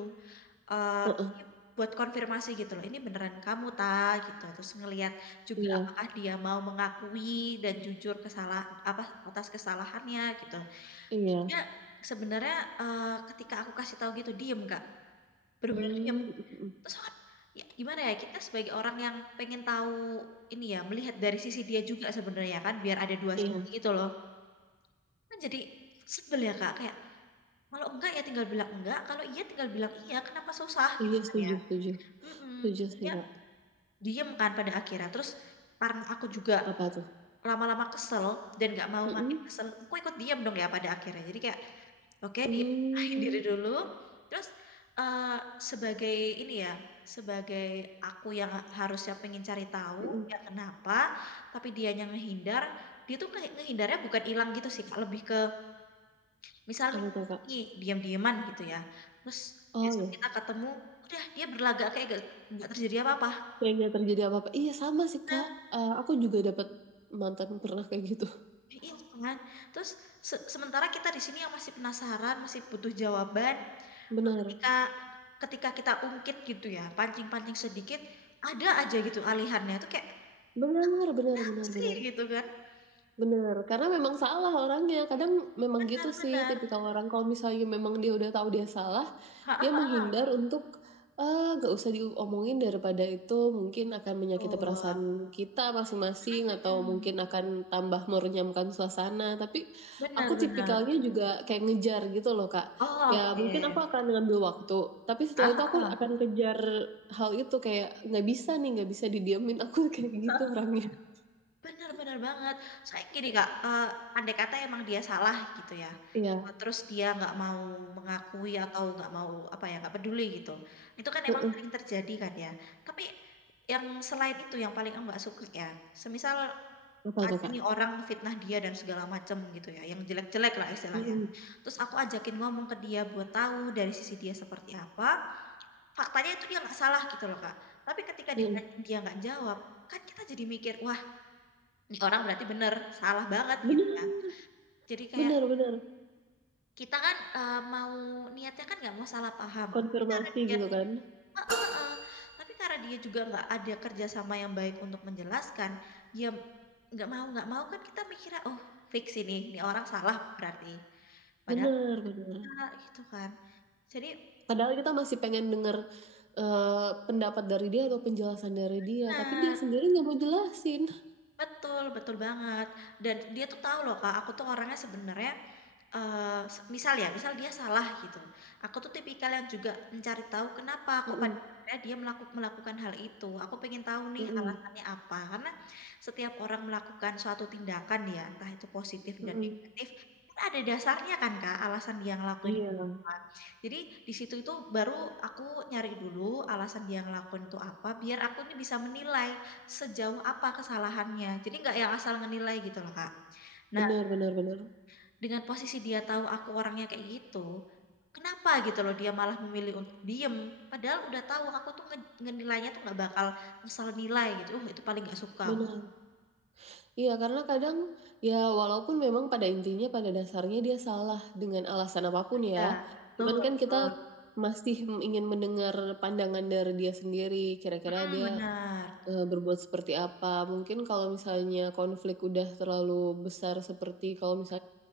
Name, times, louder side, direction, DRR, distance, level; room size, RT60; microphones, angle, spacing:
voice 1, 0.0-1.1 1.8-11.1 11.5-11.6 12.0-13.2 13.5-14.8 15.6-16.3 16.8-17.1 17.5-20.3 20.5-23.4 23.7-24.1 25.3-25.7 26.1-26.9 27.7-31.0 31.3-31.6 32.2-32.7 33.0-33.1 34.0-35.5 35.8-36.7 37.4-41.8 42.3-42.6 42.9-43.9 44.3-55.5 56.4-57.0 57.4-59.5 60.2-60.8 61.1-62.2 62.5-63.4 65.3-65.5 68.7-69.9 70.2-74.1 74.6-74.9 75.6-80.0 81.4-82.5 85.9-86.6 89.5-90.1 94.4-95.0 96.3-97.1 100.0-100.8 102.8-103.8 105.4-105.9 110.3-110.5 111.6-116.2 116.6-123.1 123.7-126.5 127.2-135.2 136.0-137.5 137.9-138.0 138.3-138.4 138.9-139.6 139.9-141.0 141.9-143.6 143.9-144.1 144.3-144.5 144.9-145.3 146.8-149.8 150.1-150.6 151.3-152.3 152.6-156.4 156.9-158.6 158.9-160.8 161.1-161.7 162.4-163.4 163.9-164.2 169.1-169.6 171.4-175.4 175.9-181.3 181.7-189.3 189.8-189.9 190.4-192.6 193.0-203.9 204.9-207.6 208.1-215.6 222.6-222.8 223.2-223.9 227.9-228.9, left 5 dB, 50° left, 10 dB, 0.8 m, -35 dB
voice 2, 5.6-5.9 11.1-11.5 15.7-16.3 16.6-16.7 23.4-23.7 31.0-33.2 36.8-36.9 39.1-39.4 42.4-43.4 50.0-50.3 56.9-57.4 59.7-60.1 63.6-66.7 67.1-68.4 68.9-69.0 74.1-74.6 80.6-82.0 83.2-100.0 100.3-102.7 103.1-110.9 116.1-116.5 121.3-121.5 127.0-127.4 130.9-131.3 138.4-138.6 143.6-144.3 145.2-145.8 149.7-151.0 161.5-162.5 164.5-166.1 166.4-171.0 181.1-181.4 184.2-184.6 189.2-189.6 192.4-193.0 203.7-204.7 215.4-215.9 216.6-217.9 218.2-222.7 223.2-223.9 224.4-228.4 229.1-234.6, right 4 dB, 35° right, 14 dB, 0.4 m, -31 dB
sound 1, 151.5-153.2, right 3 dB, 85° right, 1.9 m, -38 dB
23.0 x 7.9 x 7.4 m, 1.4 s
head